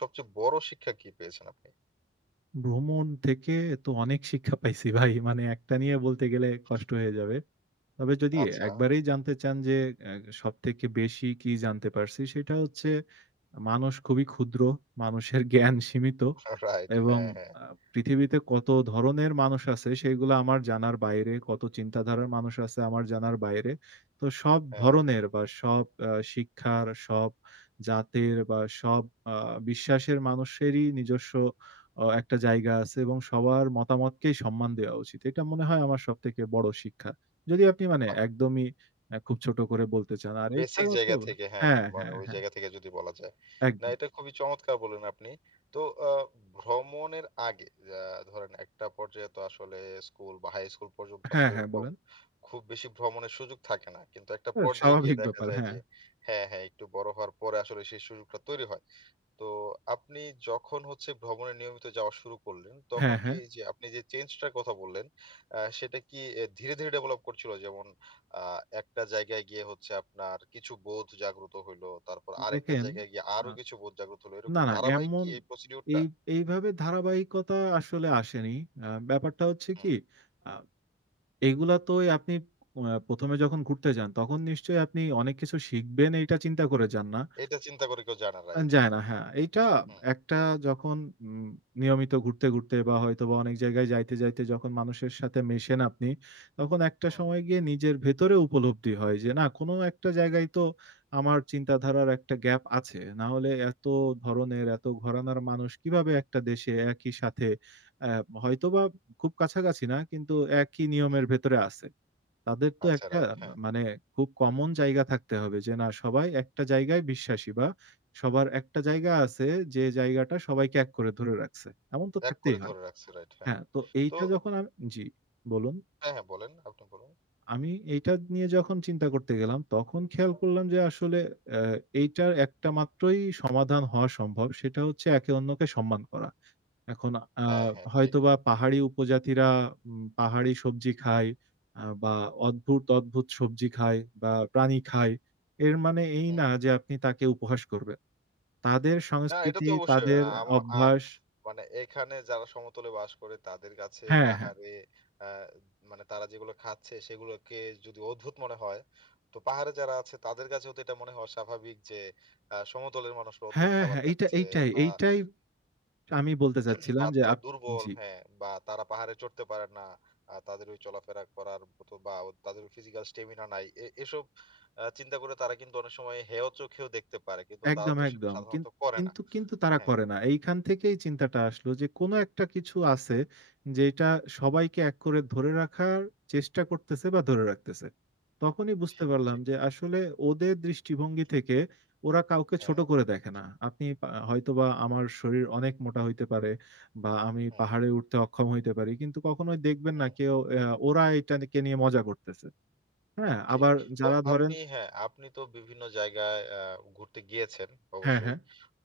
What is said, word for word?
সবচেয়ে বড় শিক্ষা কি পেয়েছেন আপনি? ভ্রমণ থেকে তো অনেক শিক্ষা পাইছি ভাই। মানে একটা নিয়ে বলতে গেলে কষ্ট হয়ে যাবে। তবে যদি আচ্ছা, একবারেই জানতে চান যে অ্যা সবথেকে বেশি কি জানতে পারছি সেটা হচ্ছে মানুষ খুবই ক্ষুদ্র, মানুষের জ্ঞান সীমিত রাইট। এবং হ্যাঁ, হ্যাঁ। আ পৃথিবীতে কত ধরনের মানুষ আছে সেগুলো আমার জানার বাইরে, কত চিন্তাধারার মানুষ আছে আমার জানার বাইরে। তো সব হ্যাঁ, ধরনের বা সব আ শিক্ষার, সব জাতের বা সব আ বিশ্বাসের মানুষেরই নিজস্ব অ একটা জায়গা আছে এবং সবার মতামতকেই সম্মান দেওয়া উচিত। এটা মনে হয় আমার সবথেকে বড় শিক্ষা। যদি আপনি মানে বাহ! একদমই অ্যা খুব ছোট করে বলতে চান। আর বেসিক এছাড়াও তো জায়গা থেকে হ্যাঁ, হ্যাঁ, মানে হ্যাঁ, ওই হ্যাঁ, জায়গা থেকে যদি বলা যায়। না একদম। এটা খুবই চমৎকার বললেন আপনি। তো আ ভ্রমণের আগে আ ধরেন একটা পর্যায়ে তো আসলে স্কুল বা হাই স্কুল পর্যন্ত হ্যাঁ, আসলে হ্যাঁ, এরকম বলেন। খুব বেশি ভ্রমণের সুযোগ থাকে না। কিন্তু একটা আ পর্যায়ে গিয়ে স্বাভাবিক দেখা ব্যাপার। যায় হ্যাঁ। যে হ্যাঁ, হ্যাঁ, একটু বড় হওয়ার পরে আসলে সেই সুযোগটা তৈরি হয়। তো আপনি যখন হচ্ছে ভ্রমণে নিয়মিত যাওয়া শুরু করলেন, তখন হ্যাঁ, কি হ্যাঁ। এই যে আপনি যে চেঞ্জটার কথা বললেন, আ সেটা কি এ ধীরে, ধীরে ডেভেলপ করছিল? যেমন আ একটা জায়গায় গিয়ে হচ্ছে আপনার কিছু বোধ জাগ্রত হইলো। তারপর আরেকটা দেখেন জায়গায় গিয়ে আ আরো কিছু বোধ জাগ্রত হলো। না, এরকম না ধারাবাহিক কি এমন এই প্রসিডিউরটা? এই এইভাবে ধারাবাহিকতা আসলে আসেনি। আ ব্যাপারটা হচ্ছে হুম, কি আ এগুলা তো ওই আপনি আ প্রথম এ যখন ঘুরতে যান তখন নিশ্চয়ই আপনি অনেক কিছু শিখবেন এইটা চিন্তা করে যান না। এটা চিন্তা করে কেউ যায় না, আ রাইট। যায় না, হ্যাঁ। এইটা হুম, একটা যখন উম নিয়মিত ঘুরতে, ঘুরতে বা হয়তোবা অনেক জায়গায় যাইতে, যাইতে যখন মানুষের সাথে মেশেন আপনি, তখন একটা হুম, সময় গিয়ে নিজের ভেতরে উপলব্ধি হয় যে, না কোনো একটা জায়গায় তো আমার চিন্তাধারার একটা গ্যাপ আছে। না হলে এত ধরনের, এত ঘরানার মানুষ কিভাবে একটা দেশে একই সাথে অ্যা হয়তোবা খুব কাছাকাছি না, কিন্তু একই হুম। নিয়মের ভেতরে আছে। তাদের তো আচ্ছা, একটা রাইট, মা হ্যাঁ। মানে খুব কমন জায়গা থাকতে হবে যে না সবাই একটা জায়গায় বিশ্বাসী বা সবার একটা জায়গা আছে যে জায়গাটা সবাইকে এক করে ধরে রাখছে। এমন তো এক থাকতেই করে হয়। ধরে রাখছে, রাইট, হ্যাঁ। হ্যাঁ, তো তো এইটা যখন আমি জি, বলুন। হ্যাঁ, হ্যাঁ, বলেন, আপনি বলুন। আমি এইটা নিয়ে যখন চিন্তা করতে গেলাম তখন খেয়াল করলাম যে আসলে অ্যা এইটার একটা মাত্রই সমাধান হওয়া সম্ভব। সেটা হচ্ছে একে অন্যকে সম্মান করা। এখন আ হ্যাঁ, হ্যাঁ, ঠিক। হয়তোবা পাহাড়ি উপজাতিরা উম পাহাড়ি সবজি খায় আ বা অদ্ভুত, অদ্ভুত সবজি খায় বা প্রাণী খায়। এর মানে এই হুম। না যে আপনি তাকে উপহাস করবেন। তাদের না, এটা সংস্কৃতি, তো অবশ্যই। তাদের আ আমা আ অভ্যাস মানে এখানে যারা সমতলে বাস করে তাদের কাছে হ্যাঁ, হ্যাঁ, পাহাড়ে আ মানে তারা যেগুলো খাচ্ছে সেগুলোকে যদি অদ্ভুত মনে হয়, তো পাহাড়ে যারা আছে তাদের কাছেও তো এটা মনে হওয়া স্বাভাবিক যে আ সমতলের মানুষরা অদ্ভুত হ্যাঁ, খাবার হ্যাঁ, এইটা খাচ্ছে এইটাই, বা এইটাই আমি বলতে চাচ্ছিলাম যে তারা আপ দুর্বল, জি, হ্যাঁ, বা তারা পাহাড়ে চড়তে পারে না। আ তাদের ওই চলাফেরা করার মতো বা ও তাদের ফিজিক্যাল স্ট্যামিনা নাই। এ এসব আ চিন্তা করে তারা কিন্তু অনেক সময় হেয় চোখেও দেখতে পারে। কিন্তু তারা একদম, তো সেটা একদম। কিন সাধারণত করে না। কিন্তু কিন্তু তারা হ্যাঁ, করে না। এইখান থেকেই চিন্তাটা আসলো যে কোন একটা কিছু আছে যেটা সবাইকে এক করে ধরে রাখার চেষ্টা করতেছে বা ধরে রাখতেছে। তখনই বুঝতে পারলাম ঠিক। যে আসলে ওদের দৃষ্টিভঙ্গি থেকে ওরা কাউকে ছোট হ্যাঁ, করে দেখে না। আপনি পা হয়তোবা আমার শরীর অনেক মোটা হইতে পারে বা আমি হুম, পাহাড়ে উঠতে অক্ষম হইতে পারি। কিন্তু কখনোই দেখবেন না হুম, কেউ অ্যা ওরা এইটাকে নিয়ে মজা করতেছে। হ্যাঁ? ঠিক। আবার তো যারা ধরেন আপনি হ্যাঁ, আপনি তো বিভিন্ন জায়গায় আ ঘুরতে গিয়েছেন হ্যাঁ, অবশ্যই। হ্যাঁ।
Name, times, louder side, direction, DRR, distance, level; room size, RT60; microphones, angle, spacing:
voice 1, 0.0-1.5 8.3-8.8 16.4-17.5 24.7-25.0 40.5-45.4 45.7-59.1 59.4-76.0 79.8-79.9 87.4-88.6 97.1-97.2 111.1-111.2 112.8-113.5 118.9-119.0 122.2-123.5 124.1-124.4 126.0-126.6 126.9-127.1 137.5-138.1 144.9-145.0 146.3-146.4 149.3-150.9 151.4-154.8 155.2-155.5 155.8-164.0 164.3-165.0 166.7-170.0 170.3-177.0 177.3-179.1 179.8-179.9 189.0-189.1 192.6-192.8 197.5-197.6 200.0-200.1 203.5-203.6 204.0-208.3, right 2 dB, 30° right, 4.8 m, -37 dB
voice 2, 2.5-7.4 8.0-13.0 13.5-16.3 16.9-37.1 37.5-38.7 39.1-41.2 41.6-42.2 43.6-43.8 51.2-52.0 54.6-55.8 63.0-63.4 72.7-72.9 74.5-75.3 75.9-80.0 80.5-80.6 81.4-82.4 82.8-87.3 88.5-108.9 109.2-111.8 112.5-117.7 118.1-121.6 121.9-122.7 123.4-125.1 125.5-125.8 127.5-136.3 136.9-141.3 141.8-145.2 145.6-148.0 148.6-149.3 149.6-151.0 154.1-154.5 163.5-165.3 166.1-167.3 167.7-167.9 177.6-178.6 179.0-179.1 179.3-187.9 188.4-191.7 192.0-202.1 203.2-204.5 208.0-208.4, right 3 dB, 85° right, 1.1 m, -27 dB
open air
head